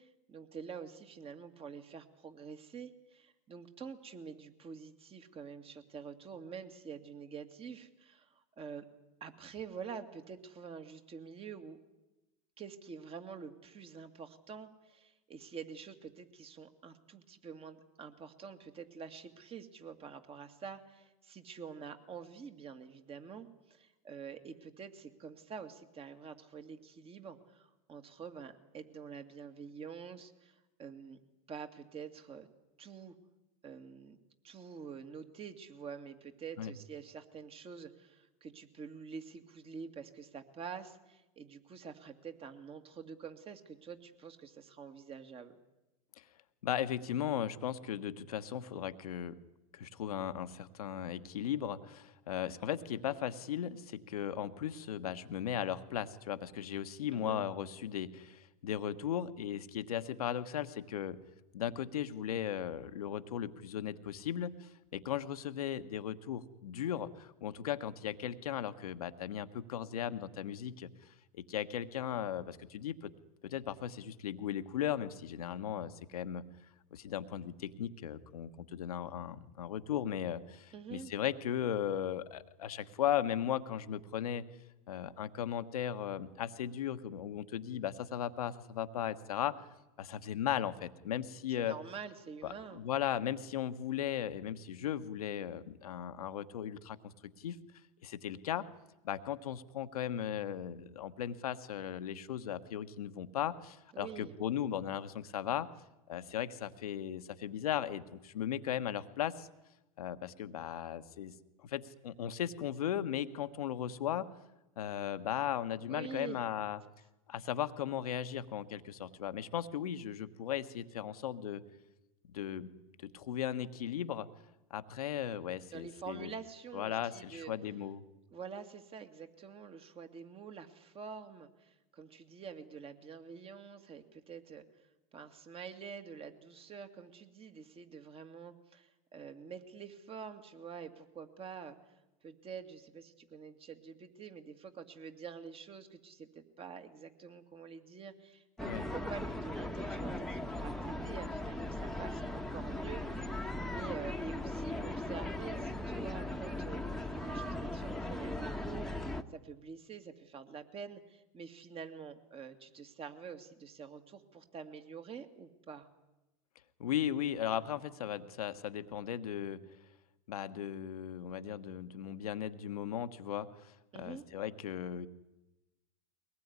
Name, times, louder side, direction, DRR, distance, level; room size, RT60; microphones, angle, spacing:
voice 1, 0.0-8.8 9.2-11.8 12.6-31.2 31.5-32.5 32.8-33.1 33.6-34.2 34.4-45.5 57.1-57.5 80.7-81.1 91.6-92.8 103.9-104.3 115.9-116.4 125.7-127.5 128.3-134.6 135.1-141.8 142.2-165.9 173.9-174.2, right 6 dB, 30° right, 8 dB, 2.3 m, -47 dB
voice 2, 46.6-49.4 49.7-61.2 61.5-70.9 71.3-73.1 73.4-76.4 76.9-84.4 84.9-89.5 90.0-91.8 92.4-97.6 98.0-98.7 99.0-105.7 106.1-109.5 110.0-111.3 111.6-114.3 114.8-116.8 117.3-121.6 122.3-122.7 123.0-124.3 124.7-126.3 126.7-128.0 148.6-148.8 166.8-169.6 170.3-175.1, left 10 dB, 80° left, 11 dB, 1.3 m, -37 dB
sound 1, 148.6-159.2, left 1 dB, ahead, 1.4 m, -38 dB
22.5 x 19.0 x 9.7 m, 0.98 s
hypercardioid pair, 95°, 19 cm